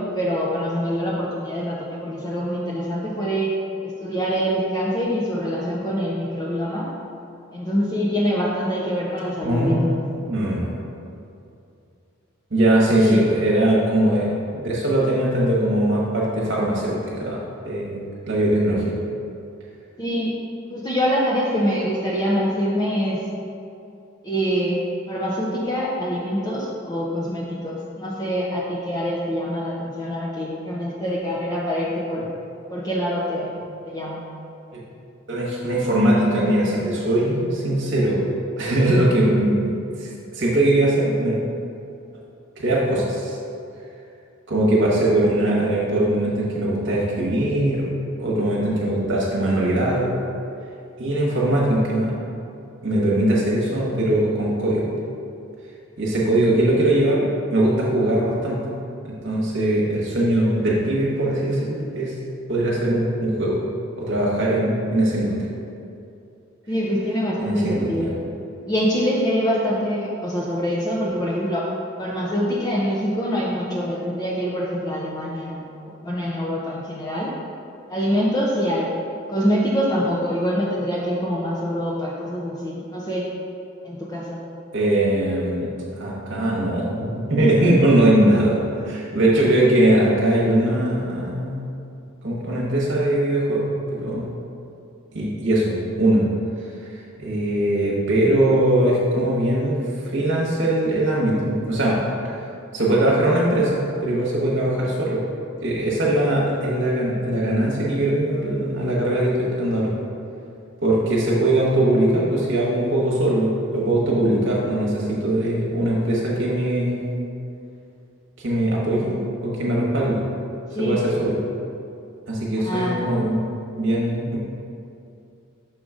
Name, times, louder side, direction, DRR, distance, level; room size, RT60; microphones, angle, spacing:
voice 1, 0.0-3.5 3.8-6.9 7.5-10.3 13.0-13.3 20.0-20.4 20.7-23.2 24.2-32.2 32.7-33.5 33.9-34.2 66.7-68.2 68.7-71.7 72.0-77.3 77.9-78.9 79.3-83.3 83.8-84.4 120.7-121.0 122.6-123.0, equal, 20° left, -5 dB, 0.5 m, -25 dB
voice 2, 9.4-9.9 10.3-10.7 12.5-18.0 18.3-18.9 35.3-38.2 38.6-41.4 42.6-43.4 44.5-47.9 48.2-50.1 51.0-52.1 52.8-54.9 56.0-58.8 59.0-62.1 62.5-63.6 64.0-65.3 67.4-68.1 84.7-85.7 86.0-91.6 92.2-94.3 95.1-96.2 97.2-99.8 100.0-102.0 102.7-105.2 105.6-109.9 110.8-117.2 118.4-120.2 120.8-121.3 122.3-123.4 123.8-124.4, right 1 dB, 60° right, -5 dB, 1.1 m, -21 dB
6.2 x 3.8 x 4.8 m, 2.6 s
head